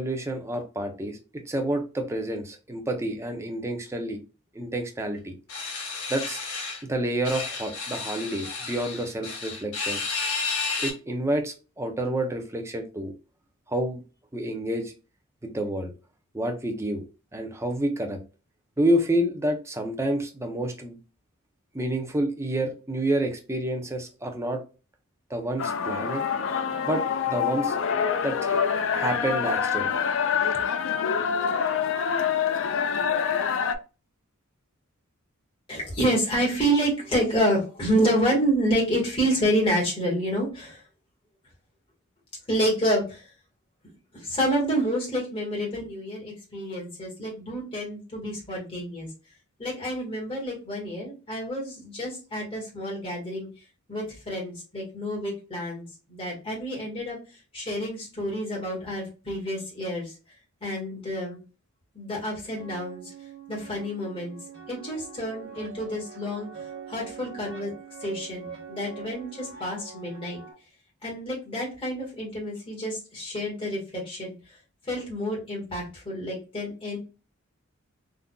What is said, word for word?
Solution or parties. It's about the presence, empathy, and intentionally intentionality. That's the layer of ho- the holiday beyond the self-reflection. It invites outward reflection to how we engage with the world, what we give, and how we connect. Do you feel that sometimes the most meaningful year New Year experiences are not the ones planned, but the ones that happen naturally? Yes, I feel like like uh, the one like it feels very natural, you know, like uh, some of the most like memorable New Year experiences like do tend to be spontaneous. Like I remember like one year I was just at a small gathering with friends, like no big plans that, and we ended up sharing stories about our previous years and um, the ups and downs, the funny moments. It just turned into this long, heartful conversation that went just past midnight, and like that kind of intimacy just shared the reflection felt more impactful like than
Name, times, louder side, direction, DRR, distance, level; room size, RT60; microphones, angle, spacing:
voice 1, 0.0-4.2 4.5-5.3 6.1-6.4 6.8-10.0 10.8-13.1 13.7-14.0 14.3-14.9 15.4-15.9 16.3-17.0 17.3-18.2 18.8-21.0 21.7-24.6 25.3-26.3 26.9-27.8 28.2-28.6 28.9-29.9, right 1 dB, 15° right, 4 dB, 0.5 m, -29 dB
sound 1, 5.5-6.8 7.2-10.9, left 4 dB, 80° left, 1.5 m, -32 dB
sound 2, 25.6-33.7, left 7 dB, 60° left, 0.4 m, -26 dB
voice 2, 35.7-40.8 42.5-43.2 44.2-49.1 49.6-53.5 53.9-57.2 57.5-60.1 60.6-61.4 61.9-63.1 63.5-64.4 64.7-66.5 66.9-67.7 68.0-70.4 71.0-74.4 74.9-77.0, equal, 25° left, -4 dB, 1.6 m, -28 dB
sound 3, 62.5-70.5, right 6 dB, 55° right, 1.2 m, -43 dB
3.6 x 2.6 x 2.2 m, 0.32 s
head